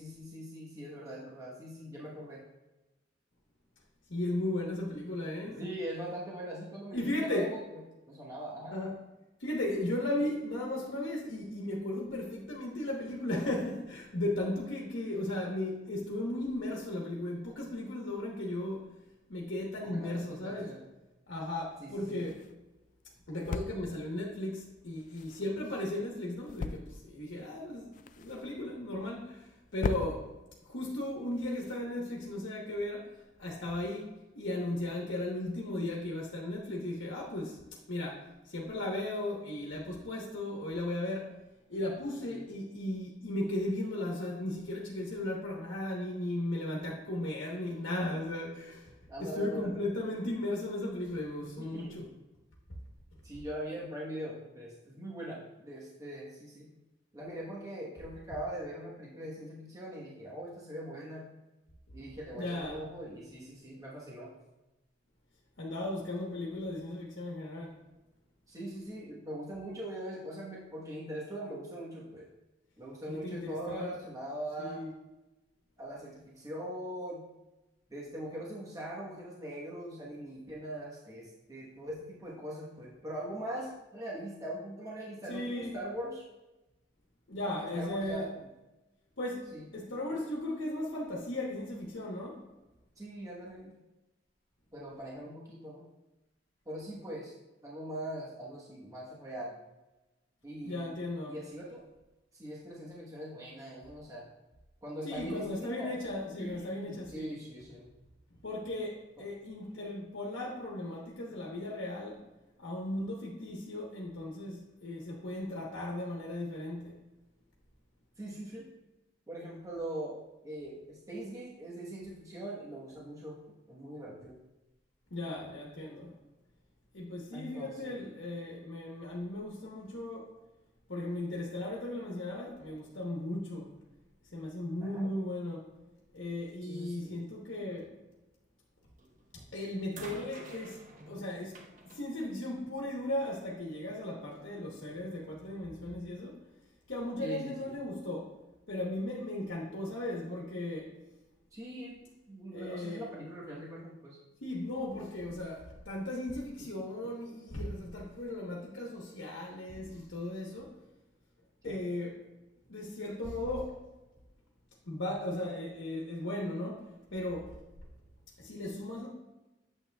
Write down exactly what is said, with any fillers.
sí, sí, sí, sí, es verdad, es verdad. Sí, sí, ya me acordé. Sí, es muy buena esa película, ¿eh? Sí, es bastante buena. Así cuando me Y dijiste el fíjate, nombre, me, me sonaba. Ajá. ajá, fíjate, yo la vi nada más una vez y, y me acuerdo perfectamente de la película. De tanto que, que, o sea, me, estuve muy inmerso en la película. En pocas películas logran que yo me quede tan inmerso, ¿sabes? Ajá, sí, sí, porque sí. Recuerdo que me salió en Netflix y, y siempre aparecía en Netflix, ¿no? De que, pues, y dije, ah, pues, una película normal. Pero justo un día que estaba en Netflix y no sabía qué ver, estaba ahí y anunciaban que era el último día que iba a estar en Netflix. Y dije, ah, pues, mira, siempre la veo y la he pospuesto, hoy la voy a ver. Y la puse y, y, y me quedé viéndola, o sea, ni siquiera chequé el celular para nada, ni, ni me levanté a comer, ni nada, o sea, ah, estuve no, no, completamente inmerso en esa película y me gustó mm-hmm. mucho. Sí, yo la vi en Prime Video, es, es muy buena, este, sí, sí. La miré porque creo que acababa de ver una película de ciencia ficción y dije, oh, esta se ve buena. Y dije, te voy a echar un ojo y sí, sí, sí, me fascinó. Andaba buscando películas de ciencia ficción en general. Sí, sí, sí, me gustan mucho, o sea, porque Interestelar me gusta mucho, pues. Me gusta sí, mucho todo lo relacionado a, sí. a la ciencia ficción, este, agujeros de gusano, agujeros negros, alienígenas, este, todo este tipo de cosas, pues. Pero algo más realista, un punto más realista, sí. ¿no? Star Wars. Ya, Star ese... Wars, ya. Pues, sí. Star Wars yo creo que es más fantasía que ciencia ficción, ¿no? Sí, ándale. Pero manejan un poquito, ¿no? Pero sí, pues, algo más, algo así, más real. Y, ya entiendo. Y así otro. Sí, es que la ciencia ficción es buena, ¿no? O sea, cuando sí, está bien, cuando está bien hecha, sí, cuando está bien hecha, sí. Sí, sí, sí. Porque eh, interpolar problemáticas de la vida real a un mundo ficticio, entonces eh, se pueden tratar de manera diferente. Sí, sí, sí. Por ejemplo, eh, Spacegate es de ciencia ficción y me gusta mucho, es muy divertido. Ya, ya entiendo. Y pues sí, fíjate, eh, me, me, a mí me gusta mucho, por ejemplo, Interestelar, ahorita que lo mencionaba, me gusta mucho, se me hace muy, Ajá. muy bueno. Eh, y sí, sí. siento que el meterle es, o sea, es ciencia ficción pura y dura hasta que llegas a la parte de los seres de cuatro dimensiones y eso, que a mucha sí, gente sí, no sí. le gustó, pero a mí me, me encantó, ¿sabes? Porque... Sí, eh, o sea, es una película real de cuentas, pues. Sí, no, porque, o sea, tanta ciencia ficción y, y resaltar problemáticas sociales y todo eso, eh, de cierto modo, va, o sea, eh, eh, es bueno, ¿no? Pero si le sumas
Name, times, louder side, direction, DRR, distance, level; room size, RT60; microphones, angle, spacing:
voice 1, 0.0-2.4 5.4-7.6 8.1-8.8 19.8-20.8 21.8-22.2 30.1-30.2 42.3-42.4 49.1-49.9 51.6-52.1 53.2-56.7 57.1-61.2 61.9-64.3 68.5-72.3 72.8-74.8 75.8-77.2 77.9-86.2 87.5-88.3 89.5-89.7 93.0-93.7 94.7-95.8 96.6-97.3 97.6-99.5 100.4-100.9 101.3-101.8 102.3-104.3 104.8-106.0 106.4-107.8 118.2-118.7 119.3-120.2 120.4-124.4 127.3-128.0 134.8-135.1 136.6-137.2 147.2-147.7 151.5-154.2 156.6-156.7 161.6-161.8, right 1 dB, 20° right, -5 dB, 1.1 m, -42 dB
voice 2, 4.1-5.7 6.9-7.5 8.7-9.0 9.4-18.9 19.3-20.8 21.3-22.4 23.3-27.9 28.2-30.3 30.6-37.6 37.9-41.3 41.7-48.9 49.2-52.1 62.3-62.8 65.6-67.8 73.1-74.0 74.6-74.9 85.3-85.7 87.3-88.3 89.2-92.4 100.6-101.4 105.0-107.4 108.3-112.2 112.6-117.0 125.1-126.1 126.9-130.3 130.9-133.7 134.3-135.7 136.1-137.9 139.3-140.8 141.1-141.6 141.9-146.4 146.9-148.3 148.7-150.9 152.5-153.1 154.4-160.7 161.6-162.2 162.7-163.8 164.8-166.8 167.1-167.6 168.4-169.1, left 1 dB, 85° left, -2 dB, 1.1 m, -36 dB
sound 1, 21.3-32.5, left 4 dB, 45° left, 0.3 m, -43 dB
pinball-ball being launched by plunger, 139.0-139.3 139.9-143.2 144.2-144.3, right 2 dB, 45° right, 0.9 m, -50 dB
8.8 x 7.4 x 2.3 m, 1.0 s
head